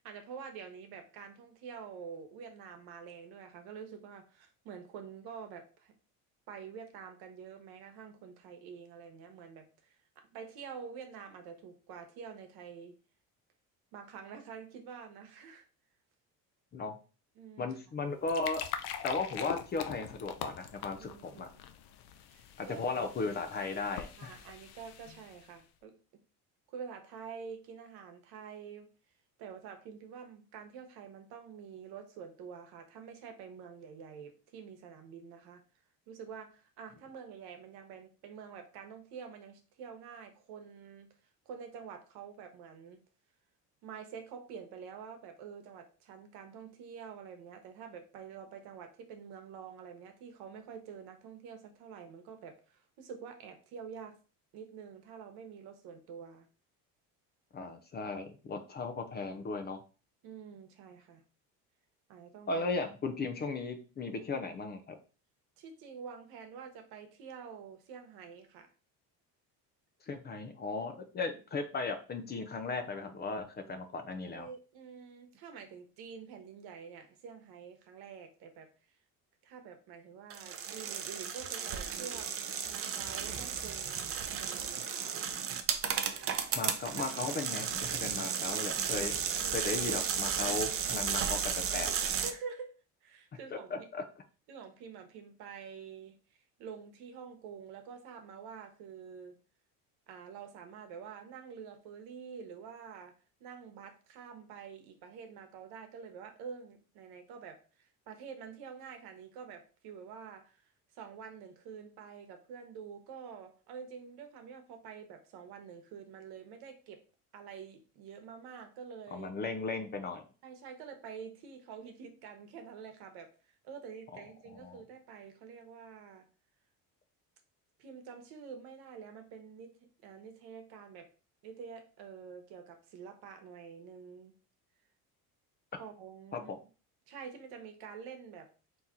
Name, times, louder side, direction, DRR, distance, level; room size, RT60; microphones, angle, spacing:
voice 1, 0.0-5.9 6.5-10.0 10.3-12.9 13.9-15.7 17.3-17.8 21.1-21.6 22.3-22.8 24.2-26.2 26.7-28.9 29.4-35.6 36.1-41.1 41.4-43.0 43.8-54.2 54.5-56.5 60.2-61.2 62.1-62.7 65.6-68.7 74.2-78.7 79.4-82.3 82.6-84.1 84.3-85.2 92.1-92.7 93.0-93.9 94.5-99.4 100.1-103.1 103.4-110.6 110.9-117.0 117.3-119.3 120.4-123.3 123.6-126.3 127.8-129.8 130.0-131.1 131.4-134.3 135.8-136.5 137.1-138.5, right 6 dB, 75° right, 6 dB, 1.1 m, -47 dB
voice 2, 17.6-18.6 19.0-21.5 22.6-24.3 57.5-59.8 62.5-65.0 70.1-74.5 86.5-89.2 89.5-91.9 93.7-94.0 119.1-120.2 124.5-124.8 136.3-136.4, left 3 dB, 25° left, 7 dB, 0.5 m, -36 dB
sound 1, 18.0-25.6, left 9 dB, 80° left, 0.6 m, -43 dB
sound 2, 80.3-92.3, right 7 dB, 35° right, 0.5 m, -34 dB
4.2 x 2.9 x 3.7 m, 0.35 s
cardioid pair, 135°, 38 cm